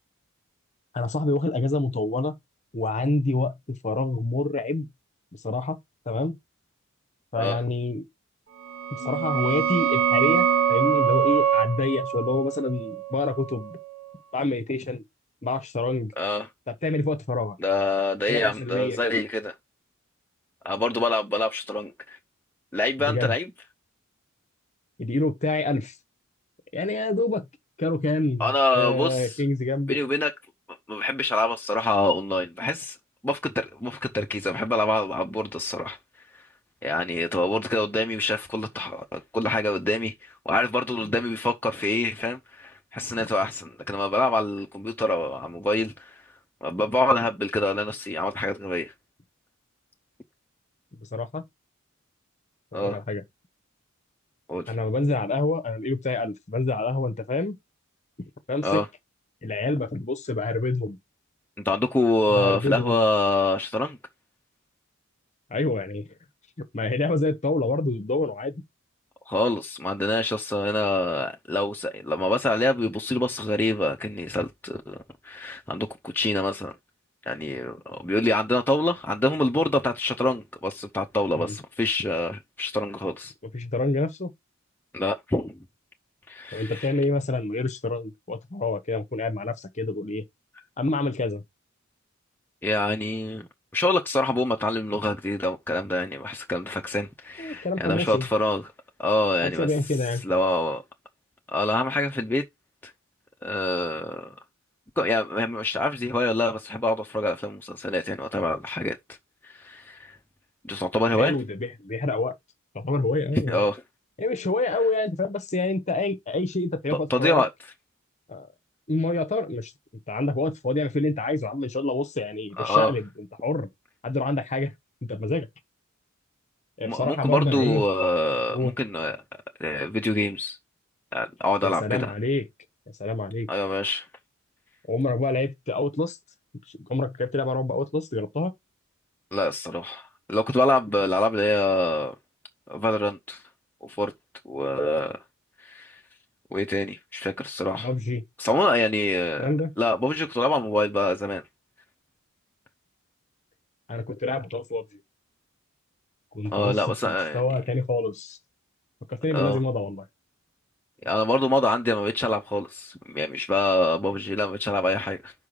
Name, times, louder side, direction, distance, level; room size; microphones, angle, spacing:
voice 1, 0.9-2.3 2.7-4.9 5.4-5.8 6.1-6.4 7.3-8.1 8.9-13.8 14.3-15.0 15.4-16.1 16.7-17.6 18.3-19.2 23.0-23.3 25.0-25.9 26.7-27.5 27.8-30.0 43.2-43.3 51.1-51.4 52.7-53.2 54.7-57.6 58.5-58.8 59.4-61.0 62.3-63.0 65.5-66.1 66.6-68.6 81.4-81.5 83.5-84.3 86.5-90.2 90.8-91.4 97.4-98.3 99.4-100.2 111.2-112.4 112.7-113.6 114.2-117.4 118.3-118.5 118.9-119.7 120.1-123.1 123.4-123.7 124.0-124.7 125.1-125.5 126.8-127.8 128.5-128.7 131.6-132.5 133.0-133.5 134.9-136.2 136.8-138.5 147.8-148.2 149.4-149.7 153.9-154.8 156.3-156.8 157.1-158.4 159.1-160.0, left 2 dB, 35° left, 0.9 m, -27 dB
sound 1, 8.7-14.1, right 9 dB, 85° right, 0.9 m, -24 dB
voice 2, 16.2-16.5 17.6-19.5 20.6-22.2 22.7-23.5 28.4-29.4 29.9-30.3 30.9-33.0 33.2-36.0 36.3-36.4 36.8-46.2 46.6-48.9 52.7-53.0 54.5-54.7 58.6-58.9 61.6-64.0 69.3-75.0 75.2-76.7 77.3-83.3 84.9-85.5 86.3-86.9 92.6-93.5 93.7-98.7 99.0-99.7 100.1-100.8 101.5-102.4 102.8-102.9 103.4-104.3 105.0-109.0 109.4-110.2 110.6-111.4 113.3-113.8 116.9-117.5 122.6-122.9 126.8-129.2 129.6-130.6 131.1-132.1 133.5-134.1 139.3-142.1 142.7-143.4 143.8-144.1 144.5-145.2 145.6-146.0 146.5-147.9 148.4-149.5 149.8-151.4 156.4-157.4 159.3-159.6 161.0-165.3, left 2 dB, 10° left, 0.6 m, -26 dB
5.6 x 4.7 x 4.9 m
head